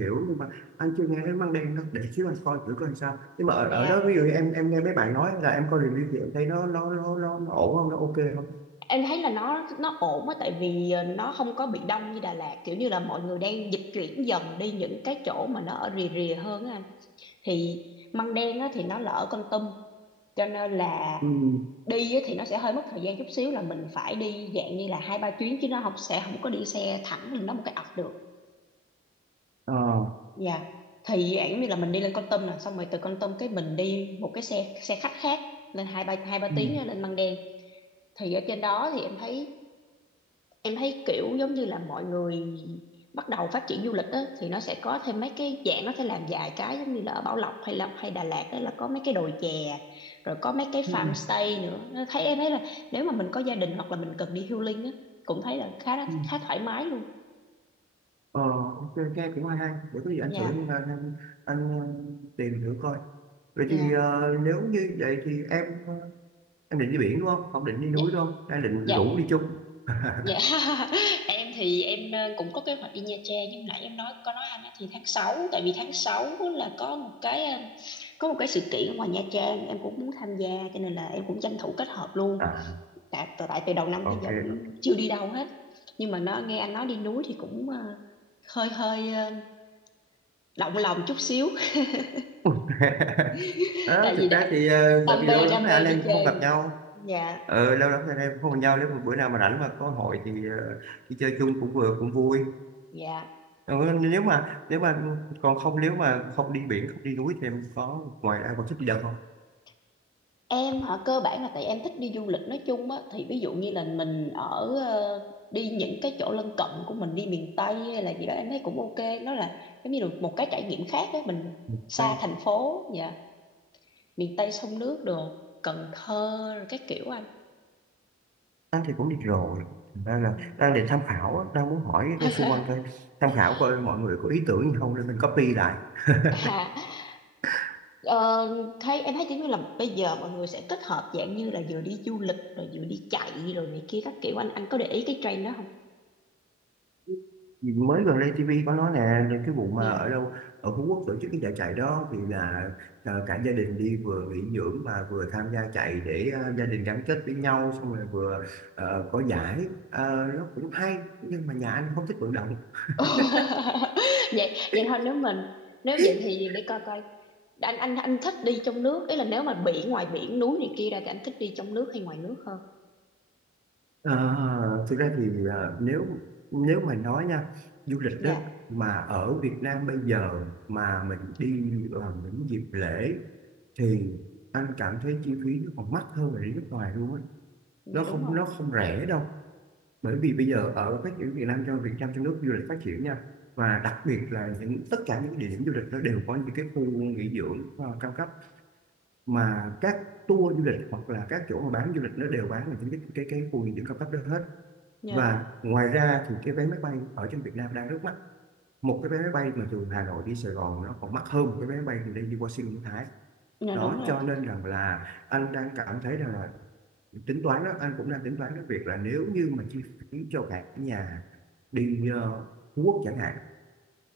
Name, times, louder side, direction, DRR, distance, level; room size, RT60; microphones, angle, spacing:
voice 1, 0.0-8.6 21.2-21.7 29.7-30.1 36.5-36.8 50.9-51.2 56.1-56.3 58.3-63.1 63.6-66.2 66.7-70.3 82.4-82.7 84.1-84.6 92.4-93.4 93.9-96.7 97.5-102.5 103.7-109.2 121.7-122.2 128.7-129.7 129.9-132.8 133.2-136.5 137.4-137.8 147.1-147.2 147.6-163.5 164.7-164.9 165.9-166.2 174.0-177.5 177.9-178.4 178.7-183.3 183.8-184.2 184.5-187.3 187.9-189.3 190.0-193.2 193.6-198.3 199.3-204.5 205.1-208.2 208.8-213.1 213.7-216.5 217.1-219.9 220.1-221.2 221.7-222.5 222.8-223.4, right 5 dB, 45° right, 16 dB, 0.4 m, -27 dB
voice 2, 8.9-16.8 17.2-17.8 18.1-19.8 20.4-21.2 21.9-28.1 30.4-30.7 31.0-35.5 35.7-37.4 38.2-39.5 40.6-42.8 43.1-54.9 55.3-57.1 60.3-60.6 63.7-63.9 67.9-68.0 68.8-69.0 70.2-82.4 83.1-85.5 86.0-88.0 88.4-89.4 90.6-92.3 93.3-94.4 95.1-96.4 97.0-97.4 102.9-103.3 110.5-115.2 115.5-121.5 121.9-123.2 124.2-125.3 125.6-127.3 130.3-130.6 132.2-132.6 136.3-137.2 138.0-145.7 149.8-150.2 163.0-165.5 165.8-167.0 167.6-172.6 178.2-178.4 187.9-188.5 205.0-205.3 213.6-214.2, left 3 dB, 25° left, 11 dB, 0.6 m, -29 dB
14.0 x 5.7 x 7.2 m, 1.4 s
head